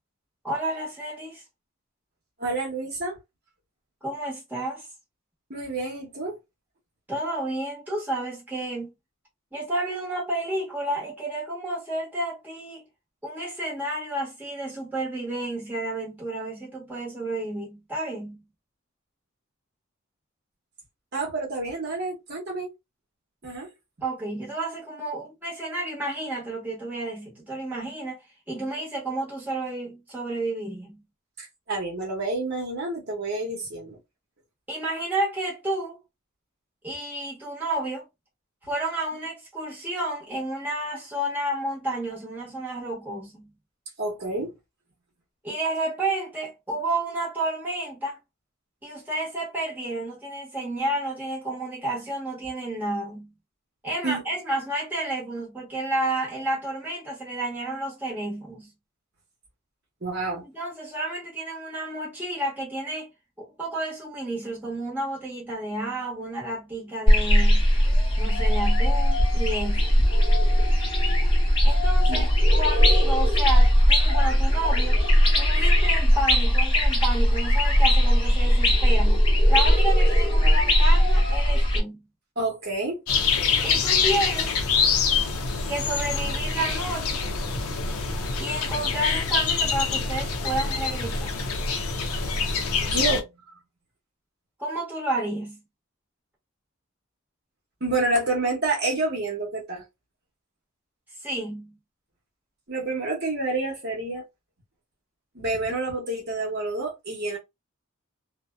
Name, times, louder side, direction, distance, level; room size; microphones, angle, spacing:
voice 1, 0.4-1.4 4.0-4.9 7.1-8.9 9.5-12.9 13.2-18.4 24.0-28.2 28.5-31.0 34.7-36.0 36.8-38.0 38.6-43.5 45.4-48.2 48.8-53.3 53.8-58.7 60.5-63.1 63.4-67.6 68.2-69.8 71.6-75.0 75.3-79.2 79.5-82.0 83.6-84.5 85.7-87.3 88.4-91.4 94.6-95.6 101.2-101.8, right 1 dB, 10° right, 0.9 m, -31 dB
voice 2, 2.4-3.2 5.5-6.4 21.1-22.7 23.4-23.7 31.4-34.0 44.0-44.5 54.0-54.2 60.0-60.4 72.1-72.2 82.4-83.0 87.5-87.7 92.8-93.3 97.8-99.8 102.7-104.2 105.3-107.4, right 2 dB, 45° right, 0.9 m, -28 dB
sound 1, 67.1-81.8, equal, 25° left, 0.8 m, -19 dB
sound 2, 83.1-93.2, left 5 dB, 80° left, 0.5 m, -25 dB
2.6 x 2.1 x 2.3 m
head